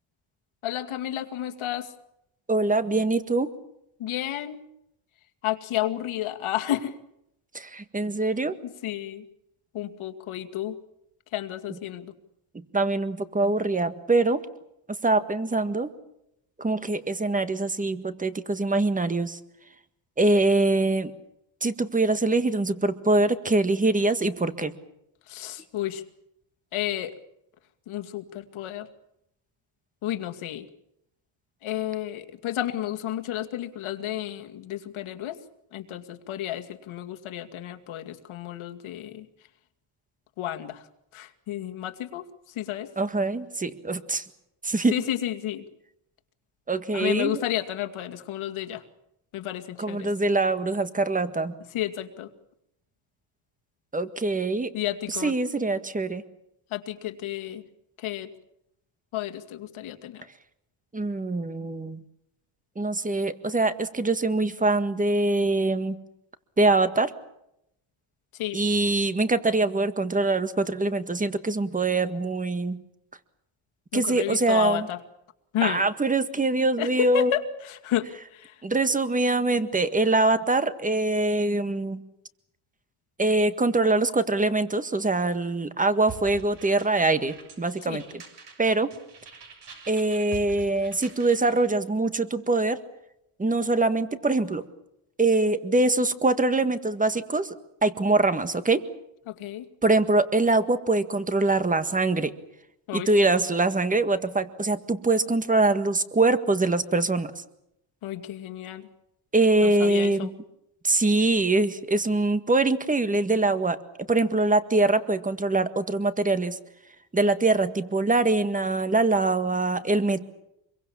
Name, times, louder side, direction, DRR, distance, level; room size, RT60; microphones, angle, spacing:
voice 1, 0.6-1.9 4.0-4.6 5.4-7.0 8.6-9.2 9.7-10.8 11.3-12.1 25.3-26.0 26.7-27.2 27.9-28.9 30.0-30.7 31.6-35.4 35.7-39.3 40.4-40.9 41.1-42.9 44.9-45.6 46.9-48.8 49.3-50.1 51.7-52.3 54.7-55.3 56.7-57.6 58.0-58.3 59.1-60.2 68.3-68.6 73.9-75.0 75.5-75.8 76.8-78.6 87.8-88.0 99.3-99.7 102.9-103.1 108.0-108.9 109.6-110.3, left 12 dB, 85° left, 8 dB, 2.4 m, -31 dB
voice 2, 2.5-3.5 7.5-8.6 12.5-14.4 15.0-15.9 16.6-19.4 20.2-21.1 21.6-24.7 43.0-44.3 44.6-44.9 46.7-47.4 49.8-51.6 53.9-54.7 55.1-56.2 60.9-62.0 62.8-66.0 66.6-67.1 68.5-72.8 73.9-74.9 75.6-77.3 78.6-82.0 83.2-88.2 88.6-88.9 89.9-92.8 93.4-94.6 95.2-97.6 97.8-98.9 99.8-102.3 102.9-107.3 109.3-110.3 110.8-113.8 114.1-116.6 117.1-120.3, right 2 dB, 15° right, 11 dB, 1.8 m, -23 dB
sound 1, 86.1-91.7, right 5 dB, 55° right, 7.0 m, -46 dB
26.0 x 23.0 x 7.2 m, 0.80 s
cardioid pair, 120°, 47 cm